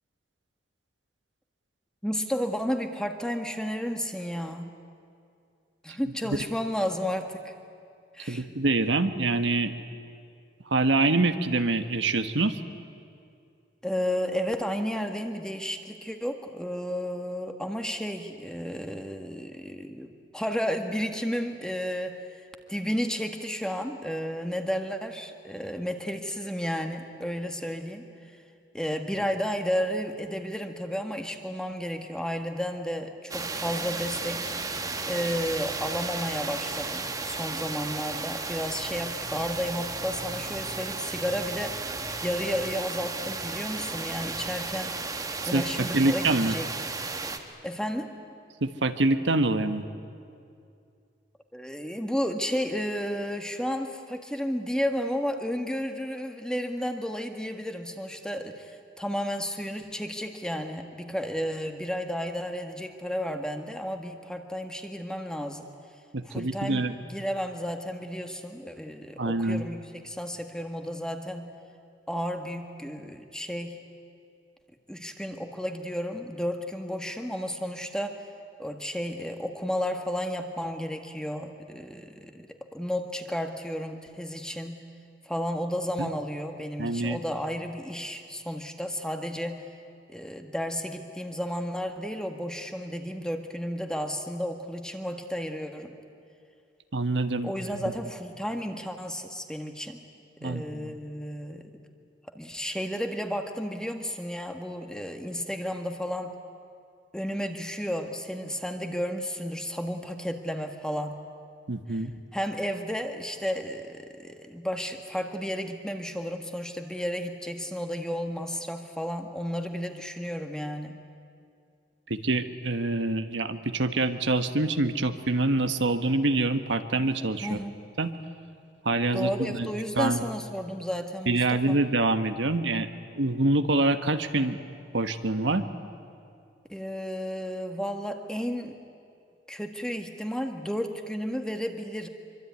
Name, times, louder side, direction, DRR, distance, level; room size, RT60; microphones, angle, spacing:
voice 1, 2.0-4.7 5.8-7.5 8.1-8.5 13.8-28.1 28.3-28.4 28.7-34.5 35.1-41.8 42.2-44.9 45.4-46.7 47.6-48.1 51.5-65.7 66.2-71.5 72.1-73.8 74.9-78.2 78.6-82.5 82.7-84.8 85.2-89.7 90.1-95.9 97.4-100.0 100.4-101.7 102.3-106.4 107.1-111.2 111.9-112.0 112.3-121.0 127.4-127.8 129.1-131.8 136.7-138.7 139.5-142.1, equal, 5° left, 5 dB, 1.6 m, -32 dB
voice 2, 8.3-9.7 10.7-12.6 45.5-46.5 48.6-49.8 66.1-66.9 69.2-69.6 86.0-86.1 86.8-87.2 96.9-97.5 100.4-100.9 111.7-112.1 122.1-127.6 128.0-128.1 128.8-129.7 130.0-130.2 131.3-132.9 133.2-134.6 134.9-135.6, right 2 dB, 85° right, 9 dB, 1.3 m, -25 dB
sound 1, 33.3-47.4, right 3 dB, 20° right, 1.5 m, -34 dB
25.0 x 24.5 x 9.5 m, 2.4 s
head